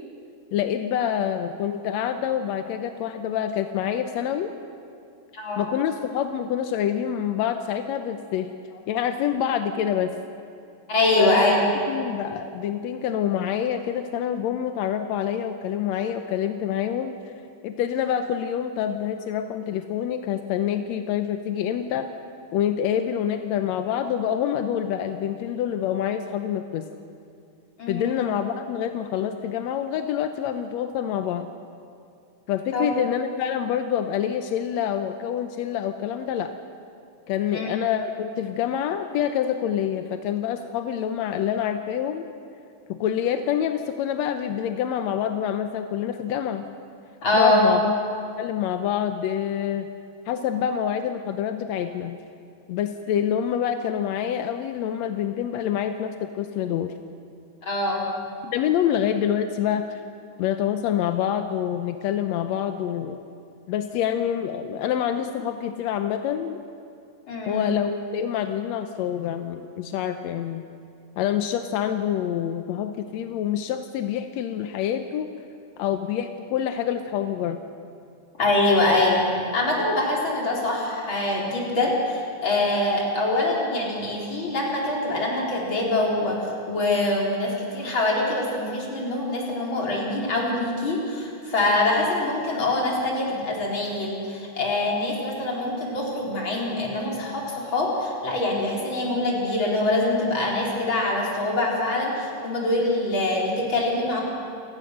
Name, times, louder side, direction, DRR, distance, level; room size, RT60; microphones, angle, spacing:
voice 1, 0.5-4.5 5.6-8.5 8.9-10.1 11.2-11.4 11.9-17.1 17.6-22.1 22.5-26.8 27.9-31.5 32.5-36.5 37.3-42.3 42.9-46.6 47.3-47.9 48.4-49.9 50.3-52.2 52.7-56.9 58.4-60.0 60.4-63.2 63.7-66.6 67.5-70.6 71.2-75.3 75.8-77.6, left 9 dB, 75° left, 8 dB, 1.7 m, -26 dB
voice 2, 5.3-5.7 10.9-11.6 27.8-28.2 32.7-32.9 37.5-37.7 47.2-47.7 57.6-58.1 67.3-67.7 78.4-79.2 79.5-104.2, left 2 dB, 35° left, -2 dB, 4.6 m, -24 dB
28.5 x 17.5 x 6.6 m, 2.5 s
omnidirectional pair, 3.8 m